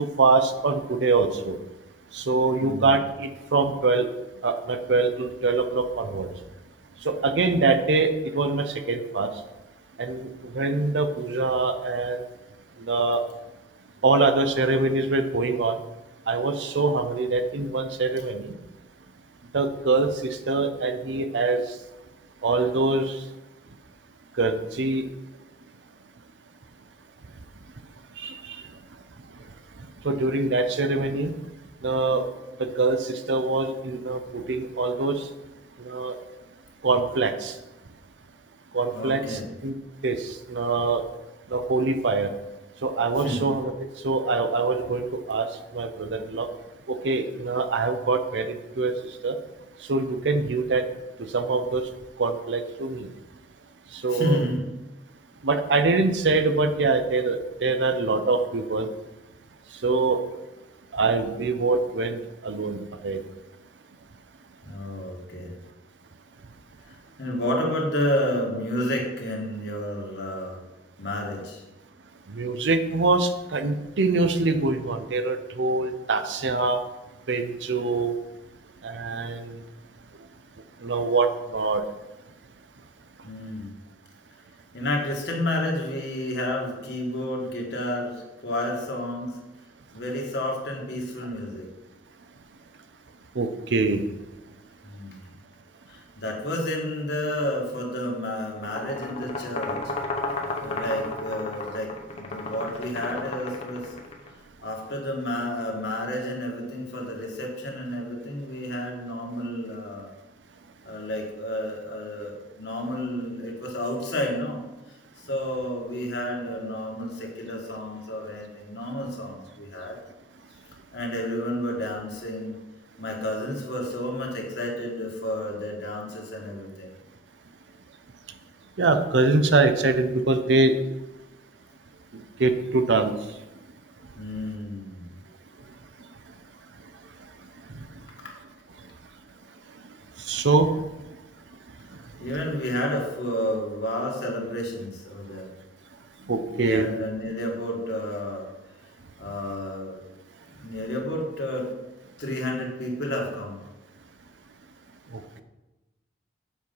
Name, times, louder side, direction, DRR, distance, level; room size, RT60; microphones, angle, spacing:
voice 1, 0.0-1.6 2.1-4.1 4.4-6.3 7.0-9.3 10.0-10.3 10.5-12.2 12.8-13.2 14.0-15.8 16.3-18.6 19.5-21.6 22.4-23.1 24.4-25.0 28.2-28.6 30.0-31.3 31.8-32.2 32.8-35.2 35.8-36.2 36.8-37.5 38.7-39.7 40.0-41.0 41.5-42.3 42.8-43.7 44.0-45.5 45.7-46.5 46.9-48.5 48.8-48.9 49.2-49.3 49.9-50.8 51.3-51.8 52.2-53.1 54.0-54.4 55.4-58.9 59.8-60.2 60.9-63.2 72.3-76.8 77.3-78.1 78.8-79.6 80.8-81.8 93.4-94.0 128.8-130.7 132.4-133.1 140.3-140.7 146.3-146.9 155.1-155.4, right 3 dB, 90° right, 9 dB, 0.7 m, -24 dB
voice 2, 2.6-3.0 38.9-39.5 43.2-43.5 54.1-54.6 64.6-65.5 66.9-70.6 71.0-71.6 83.2-83.7 84.7-89.3 89.9-91.7 94.8-95.3 95.9-99.8 100.6-103.9 104.6-110.1 110.8-114.6 115.2-120.0 120.9-122.5 123.0-126.9 134.2-135.2 138.2-138.3 142.2-145.5 146.5-148.5 149.2-150.0 150.6-151.7 152.2-153.6, left 1 dB, 70° left, 0 dB, 1.6 m, -30 dB
sound 1, 98.6-104.3, left 3 dB, 35° left, 0.9 m, -33 dB
7.2 x 4.7 x 5.4 m, 1.0 s
head